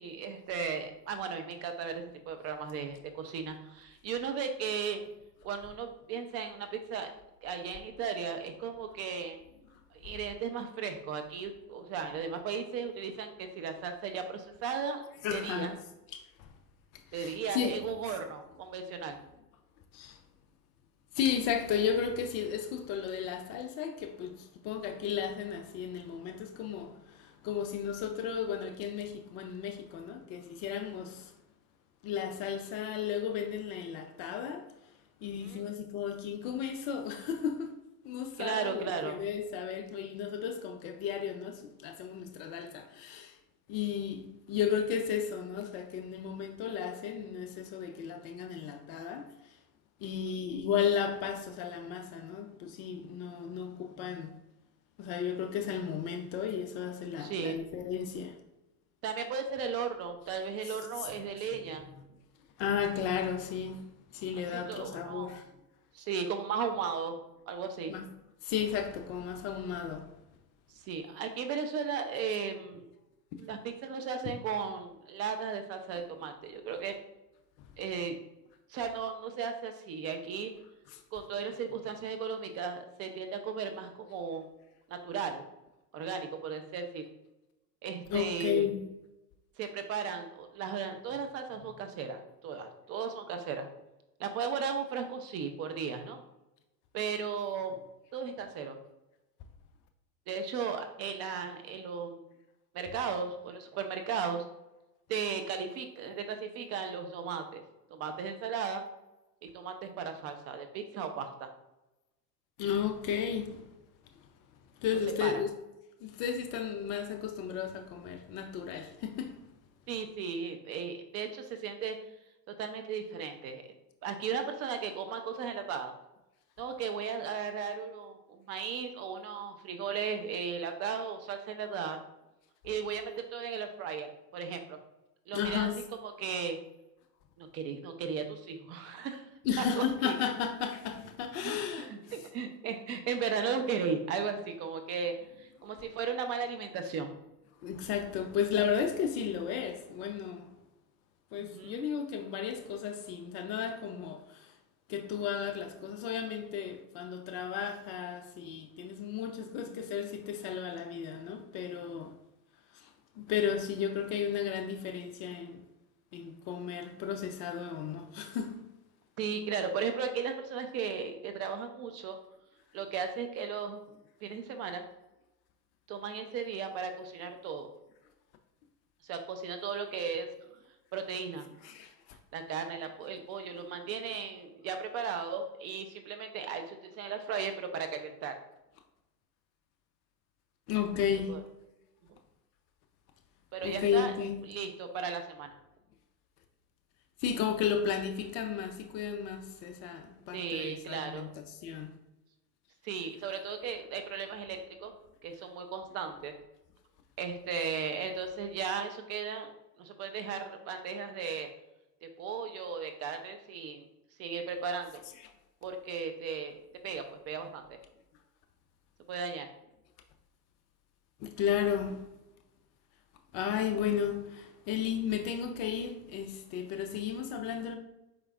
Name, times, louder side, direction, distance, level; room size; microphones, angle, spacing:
voice 1, 0.0-5.0 5.4-7.1 7.4-9.4 9.9-15.0 15.3-15.7 17.1-19.2 35.2-35.7 38.4-39.2 50.0-50.3 57.2-57.6 59.0-61.8 64.5-65.4 65.9-67.2 67.5-67.9 70.7-72.9 73.4-76.9 77.8-78.2 78.7-80.5 81.1-84.5 84.9-85.4 85.9-87.1 87.8-88.7 89.6-93.7 94.2-96.2 96.9-97.7 98.1-98.8 100.3-102.2 102.7-104.4 105.1-107.6 107.9-108.8 109.4-111.5 115.2-115.3 119.9-122.0 122.5-123.6 124.0-125.9 126.6-132.0 132.6-134.8 135.3-135.7 136.0-136.6 137.4-139.3 139.6-140.1 141.4-147.1 151.4-151.9 169.2-172.2 172.7-173.8 174.2-174.8 175.9-177.7 179.0-180.3 180.9-181.5 182.3-188.3 191.3-191.4 193.5-194.1 194.5-195.5 200.3-201.3 202.8-204.9 205.2-206.3 207.2-209.5 209.8-211.5 212.0-213.9 214.2-215.0 215.6-216.6 216.8-217.8 219.1-219.5, right 6 dB, 30° right, 0.5 m, -36 dB
voice 2, 15.2-15.7 16.1-16.5 17.1-17.8 19.9-20.2 21.1-31.3 32.0-34.7 35.2-37.7 38.0-43.4 43.7-49.6 50.0-54.3 55.0-58.4 61.0-61.1 62.6-63.9 64.1-65.4 67.9-68.1 68.4-70.1 77.6-77.7 80.9-81.0 88.1-88.9 112.6-113.6 114.8-115.6 116.0-119.4 135.3-135.8 139.4-142.2 147.6-150.6 151.3-154.6 154.9-162.1 162.7-165.7 166.1-168.6 181.6-182.2 190.7-191.4 193.6-194.5 197.2-201.9 215.2-215.3 221.2-222.1 223.3-227.8, left 8 dB, 35° left, 0.4 m, -34 dB
4.9 x 4.6 x 2.4 m
hypercardioid pair, 100°, 50 cm